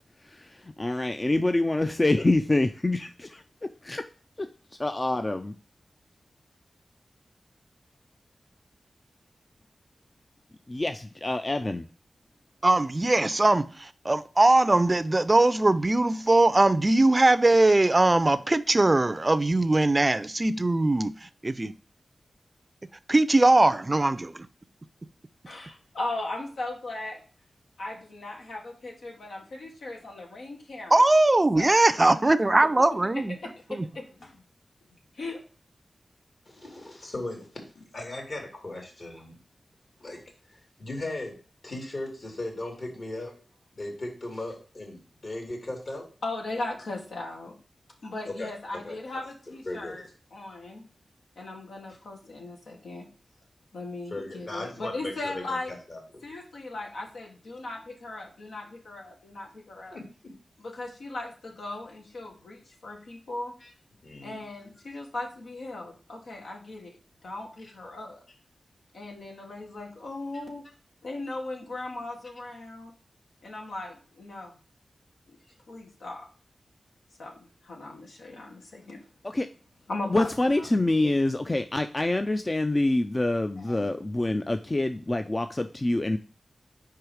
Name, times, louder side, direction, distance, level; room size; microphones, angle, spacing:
voice 1, 0.8-3.0 3.9-4.0 4.8-5.5 10.7-11.8 79.2-79.5 80.1-86.2, left 2 dB, 35° left, 0.4 m, -25 dB
voice 2, 12.6-21.1 21.4-21.7 23.1-24.5 30.9-33.3, right 2 dB, 35° right, 0.4 m, -21 dB
voice 3, 25.4-27.2 27.8-31.1 31.5-32.2 32.6-34.4 35.1-35.4 46.2-47.6 48.0-50.1 50.3-50.8 51.3-53.1 53.7-55.7 56.2-60.0 60.6-63.5 64.2-68.2 68.9-70.6 71.0-72.9 73.4-74.6 75.3-75.4 75.7-76.3 77.2-79.0 79.9-81.2 83.6-83.9, left 2 dB, 90° left, 1.5 m, -38 dB
voice 4, 36.5-37.5 37.7-39.4 40.0-40.2 40.8-41.4 41.6-43.3 43.7-46.0 48.4-49.2 49.7-50.0 54.1-56.2 59.9-60.0 63.6-63.7 64.0-64.4, left 2 dB, 60° left, 2.8 m, -37 dB
4.8 x 4.6 x 4.9 m
cardioid pair, 45°, 0 cm